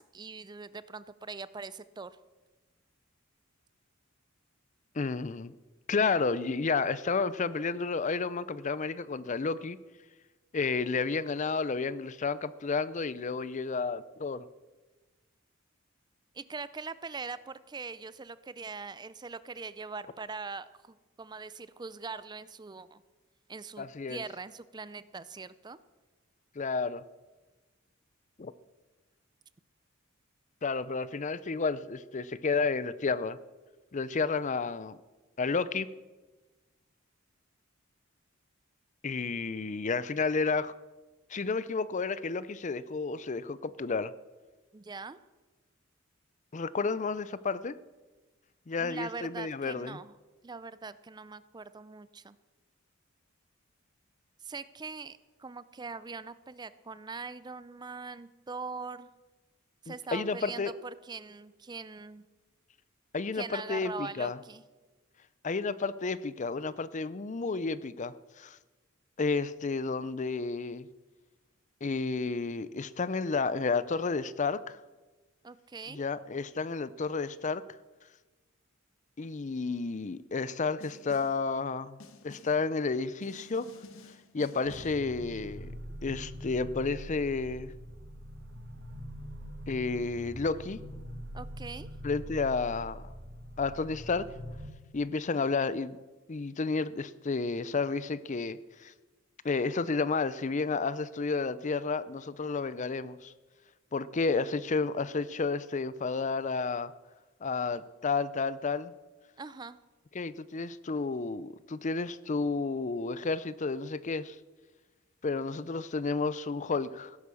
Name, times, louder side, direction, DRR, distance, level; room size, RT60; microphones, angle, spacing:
voice 1, 0.0-2.2 16.3-23.0 23.5-25.8 44.7-45.2 48.8-50.2 50.4-52.4 54.4-59.1 59.8-62.3 63.3-64.6 75.4-76.0 91.3-91.9 109.4-109.8, right 4 dB, 20° right, 16 dB, 0.5 m, -42 dB
voice 2, 4.9-5.5 5.9-9.8 10.5-14.5 23.8-24.2 26.6-27.0 28.4-28.5 30.6-33.4 33.9-35.0 35.4-35.9 39.0-40.7 41.3-44.1 46.5-47.7 48.7-50.0 59.9-60.7 63.1-64.4 65.4-68.6 69.2-70.9 71.8-74.8 75.9-77.6 79.2-83.7 84.3-85.7 86.0-87.7 89.7-90.8 92.0-93.1 93.6-94.3 94.9-96.0 96.3-98.9 99.4-103.3 103.9-106.9 107.4-108.9 110.1-114.4 115.2-117.2, left 4 dB, 35° left, 17 dB, 0.5 m, -31 dB
Snare drum, 80.8-81.5 82.0-82.7 83.2-85.1, left 2 dB, 75° left, 1.3 m, -52 dB
sound 1, 84.6-94.7, equal, 60° right, 1.5 m, -43 dB
16.0 x 11.0 x 7.0 m, 1.2 s
head